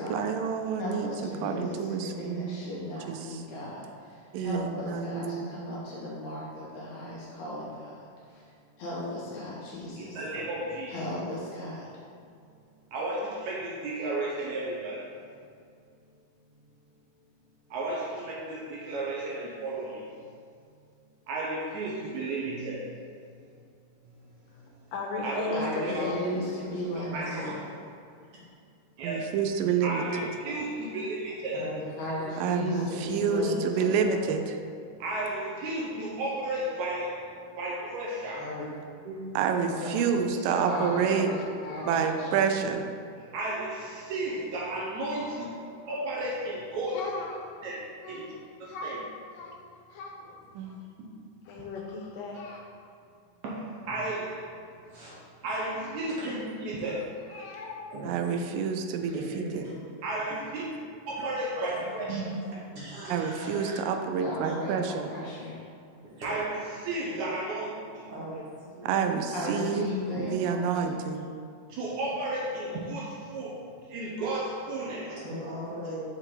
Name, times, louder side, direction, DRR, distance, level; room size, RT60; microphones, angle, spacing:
voice 1, 0.0-1.1 1.4-2.6 3.1-3.4 4.3-5.5 29.0-30.3 32.4-34.4 39.4-41.3 41.9-42.9 50.5-50.8 58.0-59.6 63.1-65.1 68.8-69.9 70.2-71.3, right 7 dB, 90° right, 5 dB, 2.2 m, -28 dB
voice 2, 0.8-8.4 8.8-10.2 10.9-11.9 25.5-27.5 32.0-34.0 39.7-42.5 64.2-65.7 69.3-71.1, left 1 dB, 70° left, -6 dB, 2.3 m, -36 dB
voice 3, 8.1-8.5 12.2-12.4 12.7-12.9 23.5-23.7 24.9-26.4 32.7-33.6 34.0-34.3 34.9-35.0 39.5-39.8 40.7-42.1 45.1-45.7 46.9-47.6 48.0-48.3 48.7-49.0 49.3-49.6 49.9-50.1 50.6-50.8 51.5-52.7 57.3-58.0, left 3 dB, 85° left, -1 dB, 2.5 m, -38 dB
voice 4, 10.0-11.0 12.9-15.1 17.7-20.1 21.3-23.1 23.4-23.5 24.1-24.6 25.2-26.1 27.1-27.6 29.0-29.3 29.8-31.7 35.0-37.2 37.5-38.5 43.3-45.5 45.9-47.0 47.6-47.8 48.1-48.3 48.8-49.0 53.4-54.6 54.9-55.0 55.4-57.0 60.0-60.6 61.1-62.4 66.2-68.1 70.2-70.3 71.7-75.2, right 2 dB, 70° right, -5 dB, 2.0 m, -33 dB
voice 5, 27.2-27.8 31.5-31.8 32.2-32.3 38.3-38.6 39.0-39.3 53.8-53.9 54.9-55.1 55.5-55.6 56.2-56.3 57.3-57.4 57.9-58.5 59.1-59.7 60.3-60.4 61.5-61.9 62.7-63.8 64.4-64.5 66.0-66.3 68.1-68.9 69.5-69.7 75.2-76.0, equal, 50° right, -8 dB, 2.4 m, -39 dB
6.7 x 4.5 x 3.8 m, 2.3 s
omnidirectional pair, 3.8 m